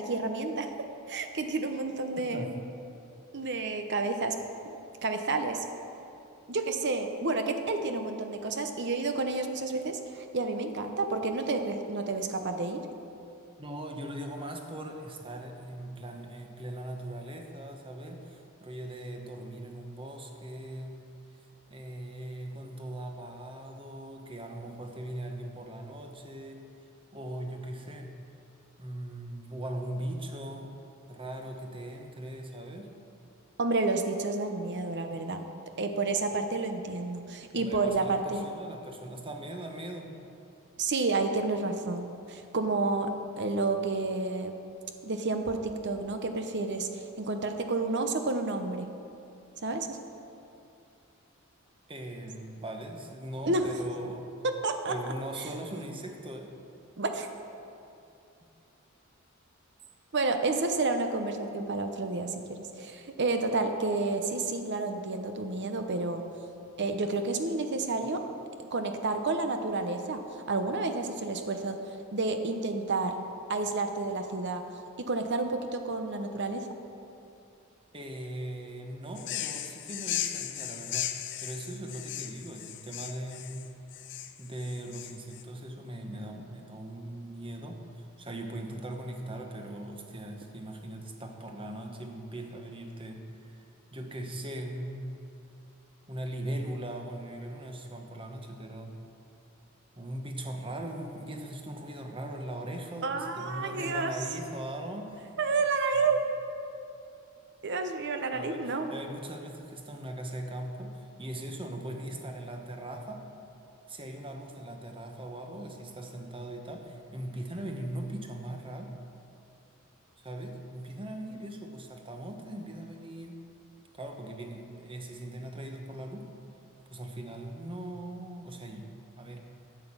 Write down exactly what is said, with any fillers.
aquí herramienta que tiene un montón de, de cabezas, cabezales. Yo qué sé, bueno, que él tiene un montón de cosas y yo he ido con ellos muchas veces y a mí me encanta, porque no te, no te ves capaz de ir. No, yo lo digo más por estar en plan en plena naturaleza, ¿sabes? Rollo de dormir en un bosque, eh, con todo apagado, que a lo mejor te viene alguien por la noche, o yo qué sé, mm, o algún bicho raro que te entre, ¿sabes? Hombre, los bichos dan miedo, la verdad. Eh, por esa parte lo entiendo. Y Hombre, no por la solo las parte... personas, las personas también dan miedo. Sí, ahí tienes razón. Como lo que decían por TikTok, ¿no? ¿Qué prefieres? ¿Encontrarte con un oso o con un hombre? ¿Sabes? Eh, vale, no, No. pero el no solo es un insecto, ¿eh? Bueno, eso será una conversación para otro día si quieres. Eh, total, que sí, sí, claro, entiendo tu miedo, pero eh, yo creo que es muy necesario conectar con la naturaleza. ¿Alguna vez has hecho el esfuerzo de intentar aislarte de la ciudad y conectar un poquito con la naturaleza? Eh, no, pero sí que lo he pensado, la verdad. Pero eso es lo que te digo, el tema de, de los insectos, eso me, me da, me da un miedo. O sea, yo puedo intentar conectar, pero hostia, es que imagínate, estás por la noche y empieza a venirte, yo qué sé, una libélula, bueno, libélulas son por la noche, pero un bicho raro, empiezas un ruido raro en la oreja, o se te ¡Ay, muerde la nariz Dios! o algo. Dios mío, la nariz ¿Sabes? O hay no. muchas veces que está en una casa de campo y es eso, no puedes ni estar en la terraza. Si hay una luz en la terraza o algo, si estás sentado y tal, empiezan a venir unos bichos más raros, ¿sabes? Empiezan a venir eso, pues saltamontes, empiezan a venir. Claro, porque vienen, eh, se sienten atraídos por la luz, pues al final no. O sea, yo, a ver,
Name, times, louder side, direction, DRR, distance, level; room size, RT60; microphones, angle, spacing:
voice 1, 0.0-2.5 3.3-4.4 4.6-4.7 5.0-5.6 6.5-12.8 33.6-35.4 35.8-38.4 40.8-43.1 43.4-44.5 45.0-48.9 49.6-50.0 53.5-53.6 54.4-54.9 57.0-57.3 60.1-66.2 66.8-68.2 68.7-70.2 70.5-71.8 72.1-73.1 73.5-74.6 75.0-76.7 103.0-104.1 105.4-106.2 107.6-108.9, right 3 dB, 55° right, 6 dB, 0.9 m, -30 dB
voice 2, 13.6-21.1 21.7-26.6 27.1-28.2 28.8-30.8 31.1-32.9 37.5-40.2 51.9-54.3 54.9-56.5 77.9-83.7 84.4-93.6 93.9-95.1 96.1-99.0 100.0-105.3 108.3-113.2 113.9-118.9 120.2-123.4 123.9-126.3 126.9-128.9 129.2-129.4, right 1 dB, 25° right, 3 dB, 1.1 m, -40 dB
Crows-Funky mixdown, 79.2-85.4, left 11 dB, 60° left, 0.6 m, -36 dB
9.4 x 8.1 x 7.2 m, 2.7 s
head